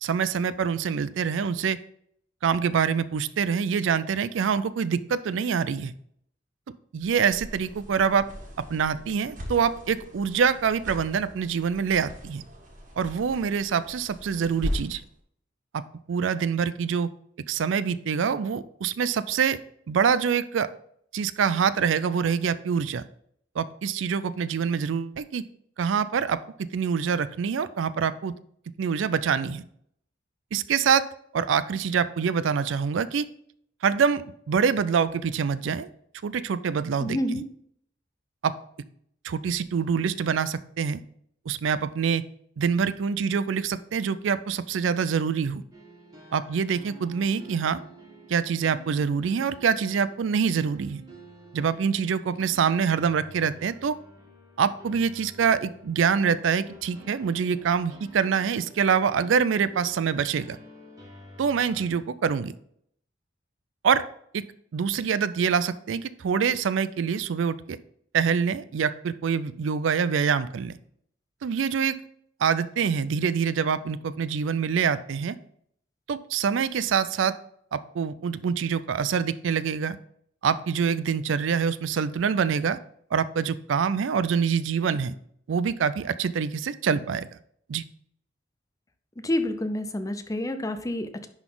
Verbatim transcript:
समय-समय पर उनसे मिलते रहें, उनसे काम के बारे में पूछते रहें, ये जानते रहें कि हाँ, उनको कोई दिक्कत तो नहीं आ रही है। तो ये ऐसे तरीकों को अगर अब आप अपनाती हैं, तो आप एक ऊर्जा का भी प्रबंधन अपने जीवन में ले आती हैं और वो मेरे हिसाब से सबसे ज़रूरी चीज़ है। आपको पूरा दिन भर की जो एक समय बीतेगा, वो उसमें सबसे बड़ा जो एक चीज़ का हाथ रहेगा, वो रहेगी आपकी ऊर्जा। तो आप इस चीज़ों को अपने जीवन में ज़रूर है कि कहाँ पर आपको कितनी ऊर्जा रखनी है और कहाँ पर आपको कितनी ऊर्जा बचानी है। इसके साथ और आखिरी चीज़ आपको ये बताना चाहूँगा कि हरदम बड़े बदलाव के पीछे मत जाएँ, छोटे-छोटे बदलाव हुँ, देखें। हुँ। आप एक छोटी-सी टू डू लिस्ट बना सकते हैं। उसमें आप अपने दिन भर की उन चीज़ों को लिख सकते हैं जो कि आपको सबसे ज़्यादा ज़रूरी हो। आप ये देखें खुद में ही कि हाँ, क्या चीज़ें आपको ज़रूरी हैं और क्या चीज़ें आपको नहीं ज़रूरी हैं। जब आप इन चीज़ों को अपने सामने हरदम रखे रहते हैं, तो आपको भी ये चीज़ का एक ज्ञान रहता है कि ठीक है, मुझे ये काम ही करना है, इसके अलावा अगर मेरे पास समय बचेगा, तो मैं इन चीज़ों को करूँगी। और एक दूसरी आदत ये ला सकते हैं कि थोड़े समय के लिए सुबह उठ के टहल लें या फिर कोई योगा या व्यायाम कर लें। तो ये जो एक आदतें हैं, धीरे-धीरे जब आप इनको अपने जीवन में ले आते हैं, तो समय के साथ-साथ आपको उन उन चीज़ों का असर दिखने लगेगा। आपकी जो एक दिनचर्या है, उसमें संतुलन बनेगा और आपका जो काम है और जो निजी जीवन है, वो भी काफ़ी अच्छे तरीके से चल पाएगा। जी। जी, बिल्कुल मैं समझ गई और काफ़ी अच्छ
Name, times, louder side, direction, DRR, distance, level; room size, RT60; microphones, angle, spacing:
voice 1, 0.0-1.8 2.4-5.9 6.9-8.3 8.7-12.4 13.0-15.0 15.7-15.8 16.1-17.1 17.5-19.6 19.9-20.7 21.1-23.0 23.6-25.4 25.8-28.3 28.8-29.6 30.5-31.0 31.3-33.3 33.8-35.9 36.2-37.2 38.4-38.5 39.2-41.0 41.5-42.2 42.6-45.6 46.3-47.8 48.3-51.0 51.5-54.0 54.6-60.6 61.4-62.5 63.8-64.0 64.3-64.4 64.7-67.8 68.1-70.7 71.4-72.0 72.4-75.4 76.1-77.3 77.7-80.0 80.4-82.8 83.1-85.2 85.5-87.3 87.7-87.8, right 6 dB, 75° right, 15 dB, 0.4 m, -25 dB
Buttons Unbuttoning fast, 7.0-15.1, left 1 dB, 40° right, 1.7 m, -39 dB
voice 2, 37.0-37.4 89.2-91.3, left 1 dB, 20° left, 9 dB, 0.6 m, -28 dB
sound 1, 45.7-61.9, right 2 dB, 20° right, 1.8 m, -49 dB
10.5 x 4.0 x 3.8 m, 0.68 s
head